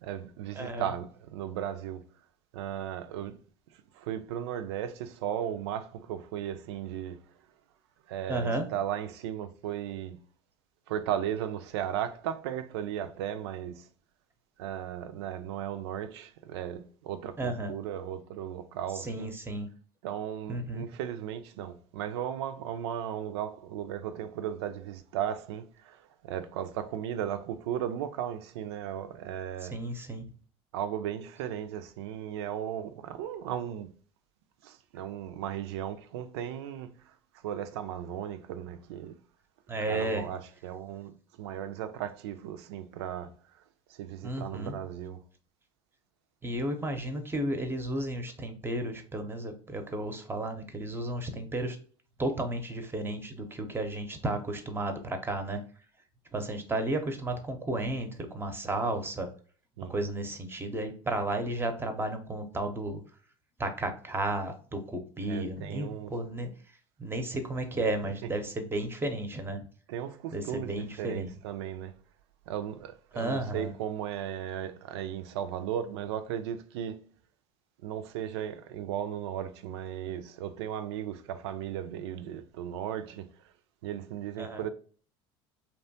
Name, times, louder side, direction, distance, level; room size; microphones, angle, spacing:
voice 1, 0.0-2.0 2.5-3.4 3.9-7.2 8.1-10.2 10.9-13.9 14.6-19.3 20.0-29.8 30.7-33.9 34.6-37.0 37.4-39.2 39.9-43.4 43.9-45.3 59.8-60.0 65.2-66.1 68.0-68.3 69.9-72.0 72.5-77.1 77.8-83.3 83.8-84.7, right 10 dB, 85° right, 0.4 m, -36 dB
voice 2, 0.6-0.9 8.3-8.7 17.4-17.7 19.0-19.7 20.5-20.8 29.7-30.2 39.7-40.3 44.2-44.7 46.4-51.8 52.2-55.6 56.3-59.3 59.9-63.0 63.6-66.5 67.0-69.6 70.3-71.3 73.2-73.7 84.4-84.6, right 1 dB, 15° right, 0.6 m, -33 dB
2.9 x 2.2 x 2.7 m
supercardioid pair, 90°, 13 cm